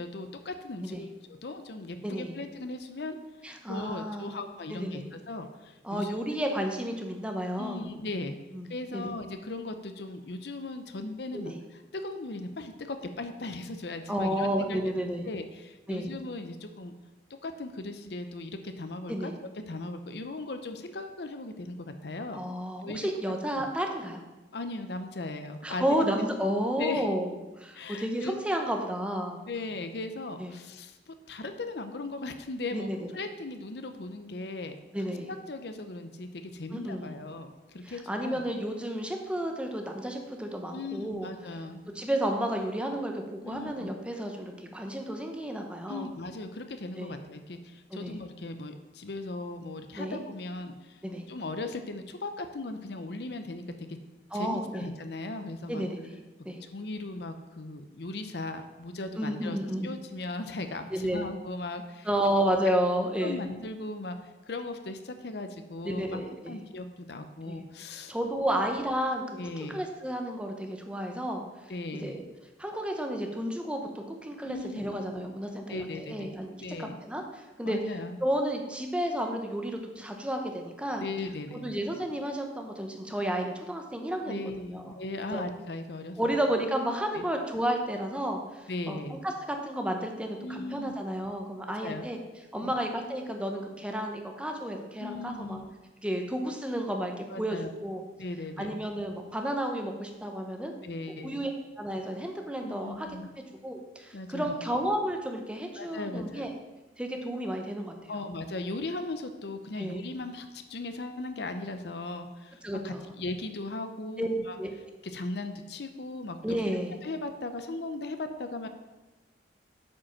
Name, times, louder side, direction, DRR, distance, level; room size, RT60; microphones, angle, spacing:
voice 1, 0.0-6.2 7.6-8.3 8.7-16.9 17.4-22.4 22.8-23.1 24.5-26.1 26.8-27.1 27.7-28.4 29.5-34.8 35.3-38.4 40.7-41.9 43.4-43.9 45.9-51.0 51.3-54.0 54.3-55.8 56.6-59.6 59.8-62.1 63.2-68.1 69.3-69.8 71.7-72.2 74.4-74.9 75.7-76.3 76.6-77.0 77.6-78.2 81.0-81.7 84.3-86.6 87.1-87.2 88.7-89.2 90.4-91.0 91.6-92.1 92.6-92.8 95.0-95.7 97.3-97.7 98.2-98.8 100.8-101.4 102.6-103.3 104.1-104.6 105.8-106.5 108.1-114.6 115.0-116.6 117.0-118.7, left 2 dB, 60° left, 8 dB, 0.7 m, -38 dB
voice 2, 3.4-4.3 4.7-5.1 5.8-7.9 8.5-9.1 11.4-11.6 14.1-15.3 15.9-16.2 19.1-19.3 22.3-24.2 25.6-27.3 27.6-29.4 30.4-30.5 32.7-33.1 34.9-35.3 36.7-37.2 37.8-41.3 41.9-46.1 47.0-47.2 47.9-48.2 50.0-50.2 51.0-51.2 54.3-54.9 55.7-56.2 56.4-56.6 59.2-59.9 60.9-61.3 62.0-63.4 65.8-66.6 67.5-67.6 67.9-69.4 69.7-71.4 72.0-72.2 72.6-76.5 76.8-77.8 78.2-81.0 81.6-84.9 85.3-85.4 86.2-92.2 92.5-95.6 96.0-98.0 98.6-100.7 101.2-101.5 101.8-103.1 103.6-106.5 107.0-107.9 109.8-110.0 112.6-113.1 114.2-114.3 114.6-114.7 116.4-117.0, equal, 5° right, 3 dB, 0.8 m, -32 dB
8.4 x 5.3 x 5.9 m, 1.1 s
head